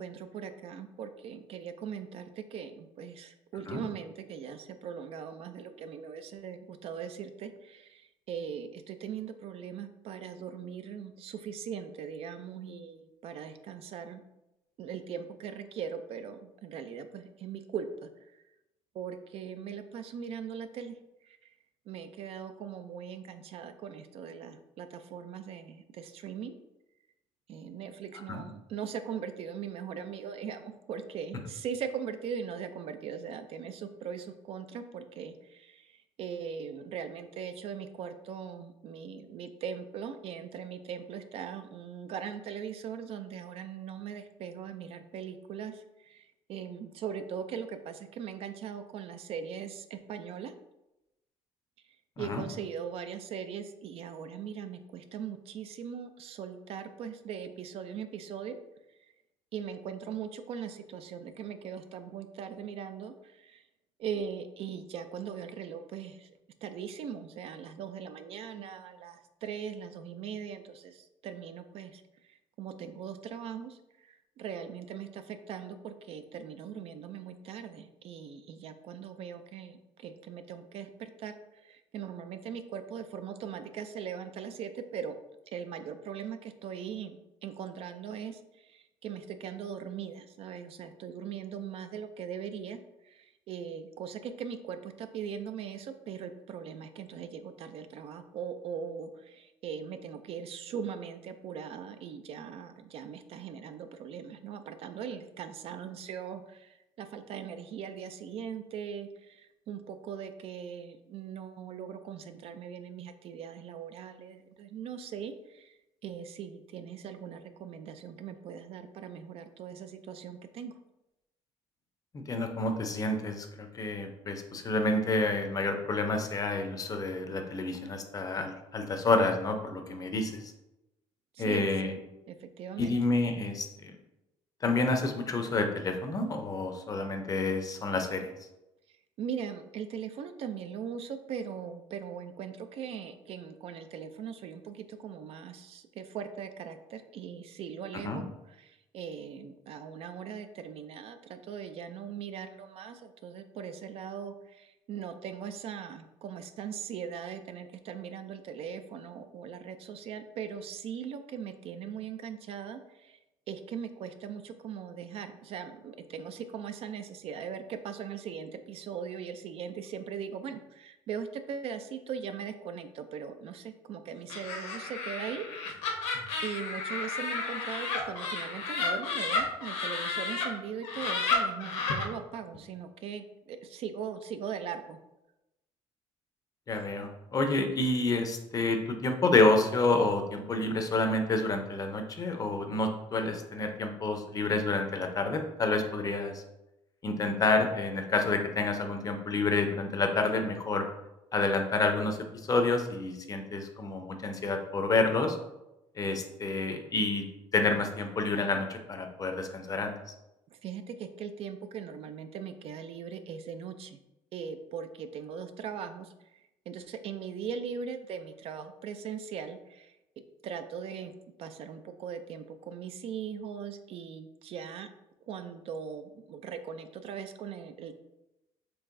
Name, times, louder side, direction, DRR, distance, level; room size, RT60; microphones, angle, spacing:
voice 1, 0.0-14.2 14.8-18.4 18.9-20.9 21.2-21.5 21.9-26.6 27.5-50.5 52.2-58.6 59.5-63.6 64.0-66.3 66.6-72.0 72.3-85.2 85.5-92.8 93.0-115.7 116.0-120.7 131.3-133.0 139.2-163.2 163.5-175.5 176.4-185.0 210.5-214.0 214.3-216.1 216.7-219.9 220.4-221.1 221.4-224.9 225.3-227.9, right 7 dB, 60° right, 9 dB, 0.3 m, -40 dB
voice 2, 122.1-130.5 131.4-131.9 132.8-133.9 134.6-138.3 148.0-148.2 186.7-196.4 197.0-200.9 201.3-205.4 206.0-207.3 207.5-209.9, left 3 dB, 30° left, 6 dB, 0.6 m, -29 dB
Laughter, 174.3-180.5 180.8-182.0, left 4 dB, 80° left, 1.0 m, -32 dB
4.5 x 3.1 x 2.6 m, 0.93 s
cardioid pair, 105°, 11 cm